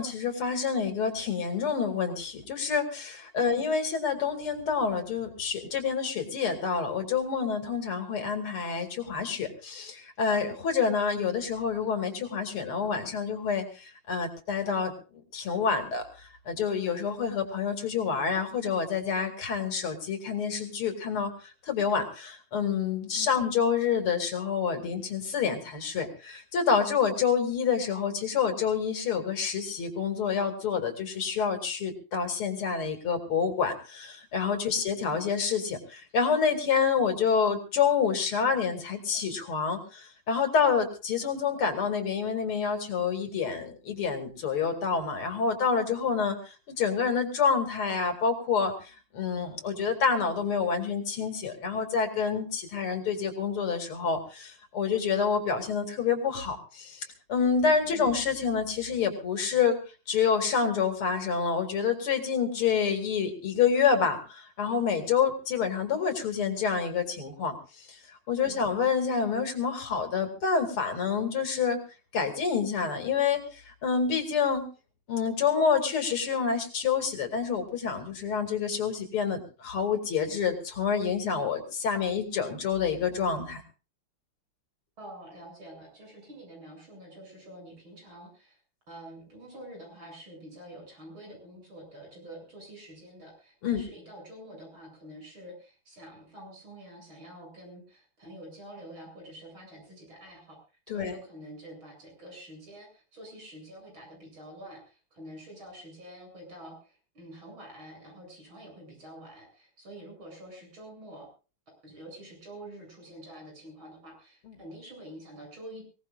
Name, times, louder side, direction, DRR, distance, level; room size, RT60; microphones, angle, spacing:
voice 1, 0.0-59.8 60.1-71.8 72.1-74.6 75.1-83.6 93.6-93.8 100.9-101.1 114.5-114.6, left 6 dB, 85° left, 6 dB, 3.4 m, -28 dB
voice 2, 85.0-88.6 88.9-100.6 100.9-111.3 111.8-115.8, right 1 dB, 70° right, 1 dB, 9.0 m, -47 dB
23.5 x 18.0 x 2.5 m, 0.35 s
omnidirectional pair, 2.3 m